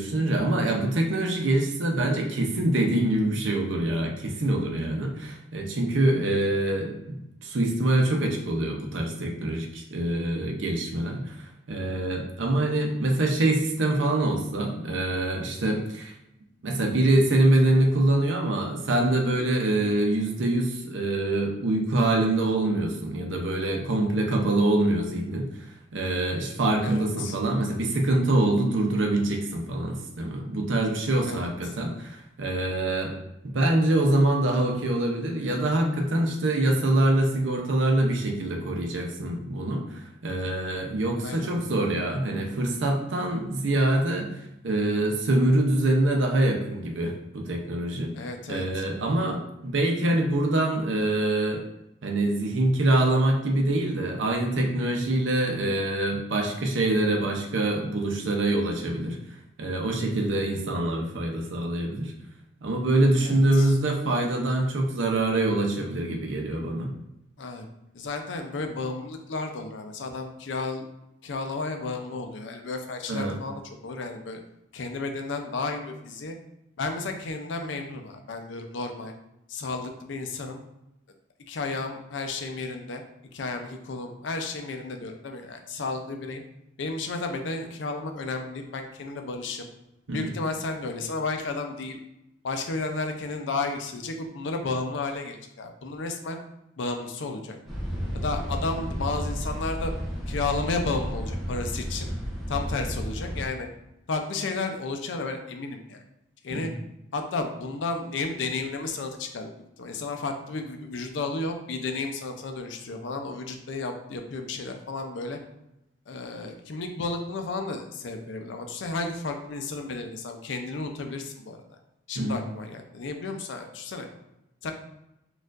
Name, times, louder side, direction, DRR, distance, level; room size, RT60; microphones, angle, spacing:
voice 1, 0.0-11.3 11.7-16.1 16.6-25.5 25.9-33.1 33.4-44.3 44.6-48.1 48.5-51.6 52.0-59.2 59.6-62.1 62.6-66.9 73.1-73.4 90.1-90.3 106.5-106.7 122.2-122.4, right 1 dB, 85° right, 1 dB, 0.6 m, -25 dB
voice 2, 26.8-27.4 31.3-31.5 41.2-42.0 48.1-48.8 63.2-63.8 67.4-67.7 67.9-70.9 71.2-74.4 74.7-76.4 76.8-79.1 79.5-80.6 81.5-83.0 83.3-86.4 86.8-89.7 90.1-92.0 92.4-96.4 96.8-97.6 98.1-99.9 100.3-102.1 102.5-103.7 104.1-106.0 106.4-106.7 107.1-109.5 109.8-115.4 116.1-121.6 122.1-124.1 124.6-124.7, left 3 dB, 80° left, 5 dB, 0.5 m, -32 dB
Dumpster car, 97.7-103.5, equal, ahead, 0.8 m, -32 dB
4.3 x 2.4 x 2.4 m, 0.86 s
head